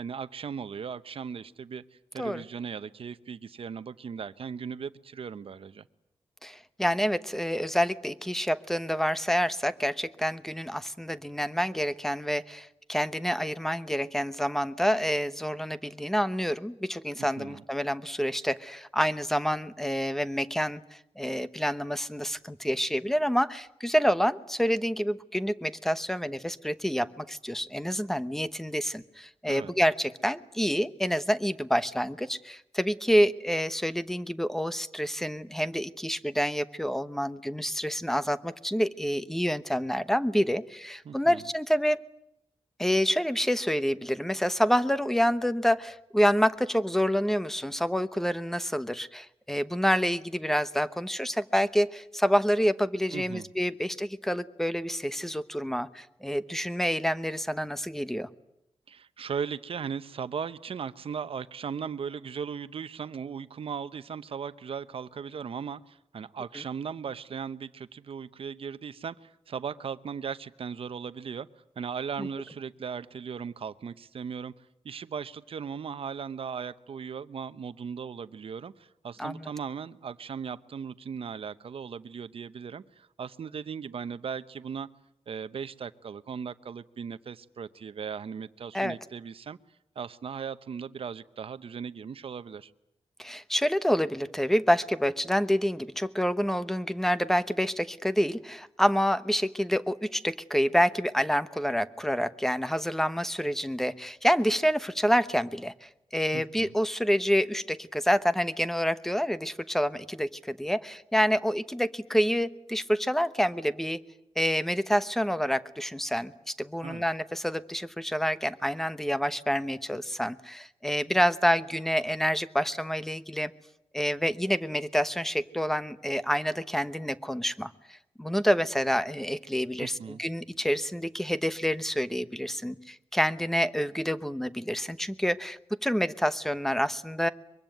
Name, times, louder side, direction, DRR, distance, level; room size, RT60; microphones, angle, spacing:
voice 1, 0.0-1.8 2.1-5.8 17.2-17.6 29.5-29.7 41.0-41.4 53.1-53.5 58.9-71.5 71.8-74.5 74.8-84.9 85.3-89.6 90.0-92.7 106.3-106.7 116.8-117.0 129.8-130.2, right 6 dB, 65° right, 13 dB, 1.0 m, -37 dB
voice 2, 6.4-20.8 21.2-42.0 42.8-58.3 66.5-66.6 72.2-72.3 79.2-79.5 88.7-88.9 93.2-114.0 114.4-123.5 123.9-137.3, equal, 5° left, 13 dB, 1.0 m, -28 dB
23.5 x 23.5 x 9.2 m, 0.82 s
wide cardioid pair, 125°, 10 cm